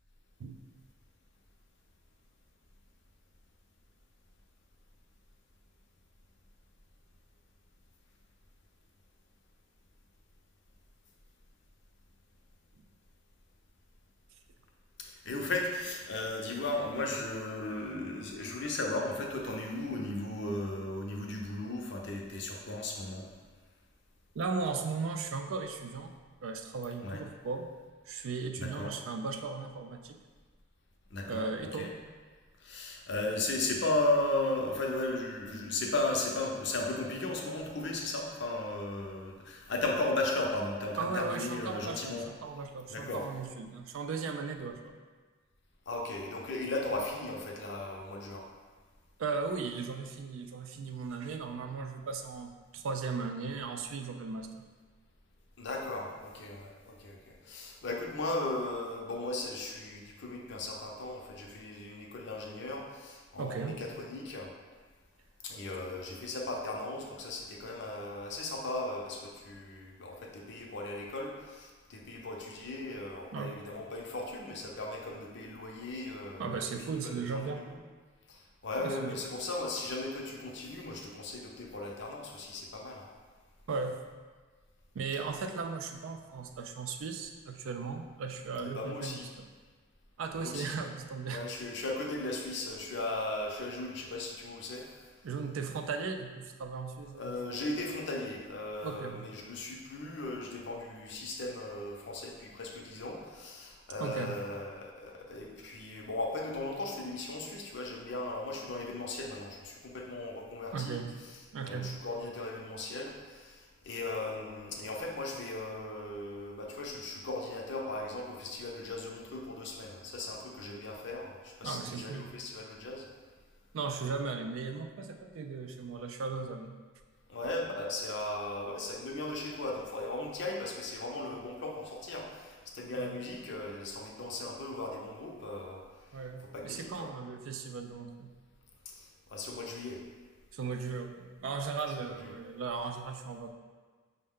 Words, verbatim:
Et au fait, euh, d'Ivoire, moi je, je voulais savoir, en fait, toi t'en es où au niveau, euh, au niveau du boulot? Enfin, t'es, t'es sur quoi en ce moment? Là, moi, en ce moment, je suis encore étudiant. Euh, je travaille Ouais, toujours pas. Je suis étudiant, je d'accord, fais un bachelor en informatique. d'accord, Euh, et ok. toi? Euh, c'est, c'est pas, enfin, ouais, je- je- c'est pas, c'est pas, c'est un peu compliqué en ce moment de trouver, c'est ça? Enfin, euh... Ah, t'es encore en bachelor, pardon, t'es en train Ah de ouais, ouais, je suis terminer encore euh, en bachelor, je suis gentiment. encore en bachelor, je suis encore en D'accord. études. Je suis en deuxième année de bachelor. Ah, ok, donc et là t'auras fini en fait, là, au mois de juin. Euh, oui, j'en ai fini, j'en ai fini mon année. Normalement, je vais passer en troisième année. Ensuite, j'aurai le master. D'accord, ok, ouais, ok, ok. Bah écoute, moi, euh, bon, moi, c'est- je suis diplômé depuis un certain temps. En fait, j'ai fait une école d'ingénieur Ok. en mécatronique et euh, j'ai fait ça par alternance. Donc ça, c'était quand même euh, assez sympa euh, parce que tu, bah, en fait, t'es payé pour aller à l'école, t'es payé pour étudier. Euh, pas, Ouais. évidemment pas une fortune, mais ça permet comme de payer le loyer Ah bah euh, et c'est puis cool, bah, c'est de déjà bien. Ouais, Ouais, ouais, c'est mais c'est pour ça, moi, si jamais toi tu continues, moi je te conseille d'opter pour l'alternance aussi, c'est pas mal. Ouais. Mais en fait, là, moi, je suis pas en France. Là, je suis en Suisse actuellement. Là, je suis à Et bah moi Leverkusen aussi, justement. Ah, toi moi aussi, aussi. ça tombe bien. Ouais, je suis, je suis à côté de la Suisse, je suis à, je suis à Joux, je sais pas si tu vois où c'est. Je t'es frontalier, du coup, tu travailles en Suisse. Euh, j'ai été frontalier, Ok, euh, mais je ne le suis plus, euh, je dépends du système euh, français depuis presque dix ans. ok. Euh, et puis, bon, après, de temps en temps, je fais des missions en Suisse, tu vois, j'aime bien. Alors, moi, je suis dans l'événementiel maintenant, je me suis complètement Ok, reconverti. ok. Donc, je suis coordinateur événementiel. Et, euh, et en fait, moi, je vais. Euh, bah, tu vois, je, je suis coordinateur, par exemple, au Festival de Jazz de Montreux pour deux semaines. Ça, c'est un truc que j'aime bien faire. Je sais pas Ah, mais si tu es c'est déjà allé au cool. Festival de Jazz. Non, je suis jamais allé. Mais non, pas à côté de chez moi. Là, je suis à Lausanne. Ouais, bah, c'est à, ouais, c'est à une demi-heure de chez toi, donc il faudrait vraiment que tu y ailles parce que c'est vraiment le bon plan pour sortir. Si t'aimes bien la musique, euh, si t'as envie de danser un peu, voir des bons groupes, euh, Ouais. faut pas que Mais c'est t'hésites, quand quoi. euh, le festival de Montreux? Ah, c'est au mois de juillet. C'est au mois de juillet. En général, C'est au mois de juillet. euh, là, en général, je suis en vacances.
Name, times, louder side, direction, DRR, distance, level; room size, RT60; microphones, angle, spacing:
voice 1, 15.0-23.3 27.0-27.2 28.6-28.9 31.1-31.5 31.7-31.9 32.6-42.2 42.9-43.3 45.9-48.5 55.6-64.5 65.4-76.7 77.0-77.8 78.3-83.1 88.6-89.3 90.4-90.8 91.3-95.1 97.1-111.0 111.6-123.1 127.3-136.2 136.5-137.1 138.9-140.0 142.0-142.3, left 2 dB, 60° left, 0 dB, 0.6 m, -36 dB
voice 2, 24.3-26.1 26.4-27.7 28.1-30.2 31.3-31.9 41.0-45.0 49.2-54.7 63.4-63.8 73.3-73.6 76.4-77.7 78.8-79.2 83.7-84.1 84.9-89.5 90.2-91.4 95.2-97.4 98.8-99.3 104.0-104.4 110.7-111.1 111.5-112.0 121.6-122.4 123.7-126.8 133.0-133.2 136.1-138.3 140.5-143.5, right 4 dB, 90° right, 6 dB, 0.4 m, -37 dB
5.2 x 2.1 x 3.6 m, 1.4 s
head